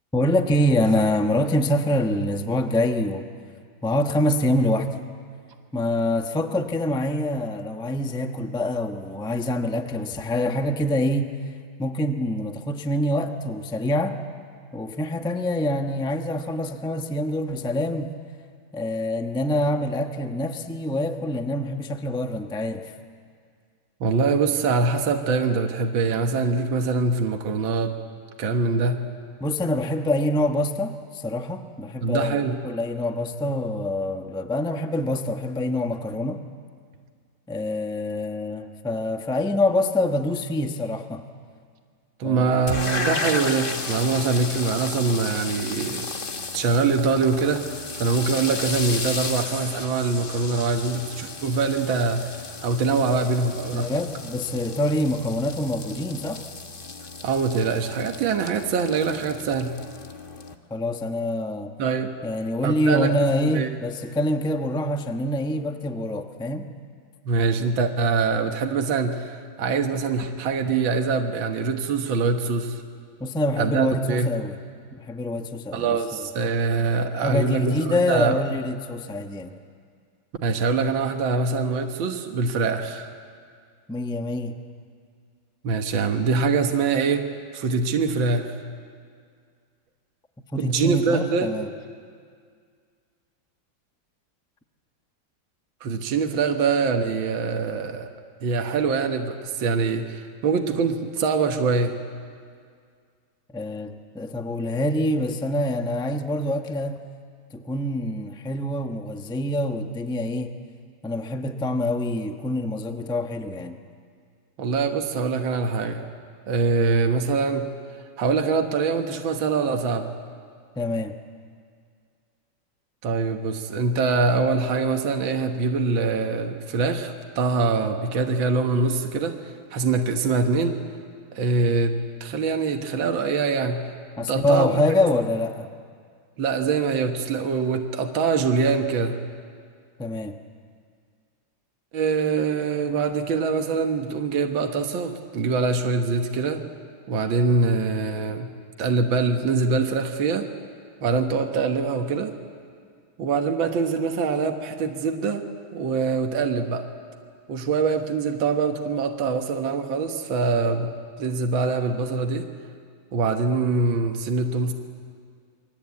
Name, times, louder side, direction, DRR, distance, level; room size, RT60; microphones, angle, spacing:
voice 1, 0.1-3.3 3.8-5.0 5.7-11.3 11.8-14.2 14.7-18.2 18.7-22.9 29.4-36.4 37.5-41.3 42.2-42.6 53.7-56.4 60.7-61.7 62.2-66.7 73.2-74.6 74.9-76.0 77.1-79.5 83.9-84.5 90.5-91.7 103.5-107.0 107.5-110.6 111.0-113.8 120.8-121.2 134.2-135.7 140.0-140.4, left 1 dB, 5° left, 6 dB, 0.6 m, -25 dB
voice 2, 24.0-28.0 28.4-29.0 32.0-32.6 42.2-46.1 46.5-52.3 52.6-53.9 57.2-59.7 61.8-62.1 62.6-63.1 63.4-63.7 67.3-72.8 73.6-74.3 75.7-78.4 80.4-83.1 85.6-87.3 87.5-88.5 90.6-91.5 95.8-98.1 98.4-102.0 114.6-116.1 116.5-117.7 118.2-120.1 123.0-130.8 131.3-133.8 134.3-134.7 136.4-139.2 141.9-146.6 147.1-148.5 148.8-150.5 151.0-152.3 153.2-155.4 155.7-156.9 157.5-160.9 161.2-162.5 163.1-164.7, right 4 dB, 70° right, 4 dB, 2.0 m, -24 dB
sound 1, 42.7-60.5, left 4 dB, 35° left, 1.0 m, -34 dB
29.0 x 22.5 x 8.5 m, 2.1 s
omnidirectional pair, 2.3 m